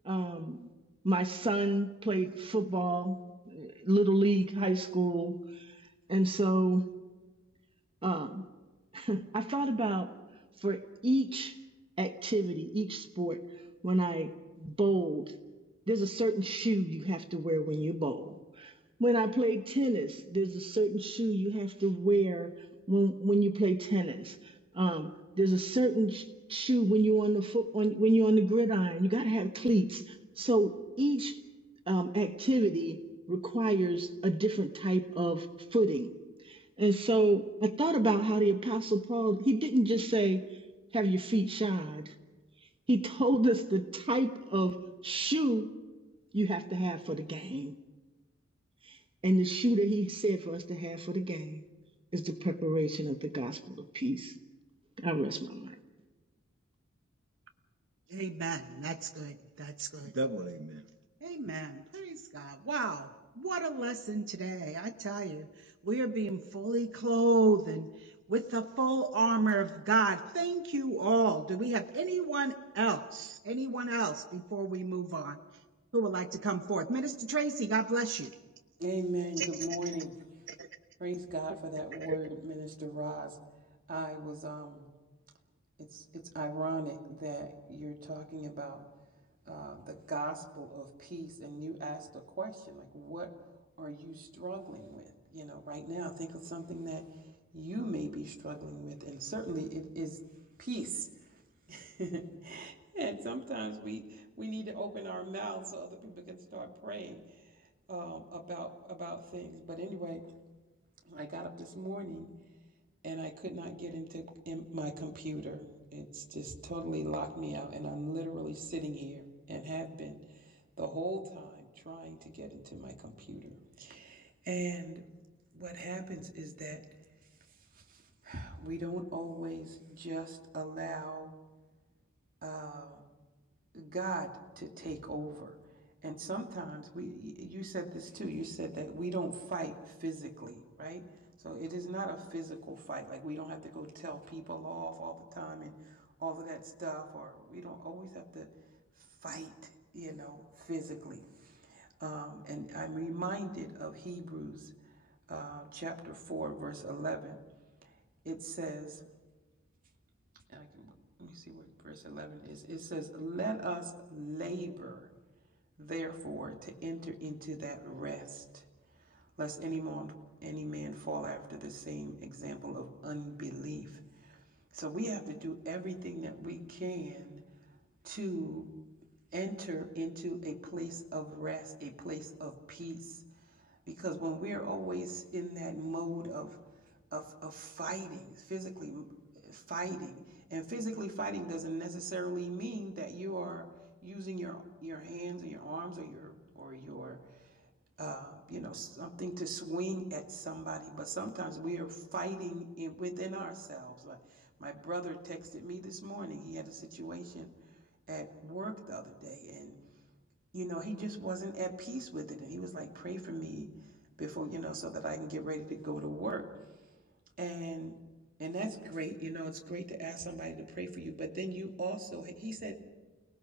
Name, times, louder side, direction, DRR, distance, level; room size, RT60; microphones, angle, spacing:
voice 1, 0.0-0.7 1.0-3.2 3.5-5.7 6.1-6.9 8.0-8.4 8.9-10.1 10.6-11.6 12.0-13.4 13.8-15.3 15.9-18.7 19.0-22.5 22.9-24.4 24.7-25.1 25.4-31.4 31.9-33.0 33.3-36.1 36.4-40.4 40.9-42.1 42.9-44.8 45.0-45.7 46.3-47.7 48.9-49.0 49.2-51.6 52.1-54.3 55.0-55.7, right 1 dB, 30° right, 8 dB, 1.3 m, -29 dB
voice 2, 58.1-60.8 61.2-63.1 63.4-75.4 75.9-78.3 79.4-79.5 80.5-80.7, right 3 dB, 65° right, 6 dB, 1.0 m, -31 dB
voice 3, 78.8-80.1 81.0-83.4 83.9-84.9 85.8-88.8 89.5-93.3 93.8-100.2 100.6-101.4 101.7-107.6 107.9-110.3 111.0-112.3 113.0-115.7 115.9-125.1 125.5-126.8 127.7-131.3 132.4-133.0 133.7-135.5 136.0-141.0 141.4-148.5 149.2-157.4 157.8-158.0 158.2-159.0 160.5-160.9 161.2-165.1 165.8-168.7 169.0-170.1 170.4-174.4 174.7-177.4 178.0-178.7 179.3-183.2 183.5-186.6 187.1-189.1 189.4-193.6 194.0-197.6 198.0-207.5 208.1-209.8 210.5-213.9 214.2-216.5 217.4-218.0 218.4-222.7, right 2 dB, 45° right, 3 dB, 2.6 m, -40 dB
29.5 x 19.5 x 6.1 m, 1.2 s
head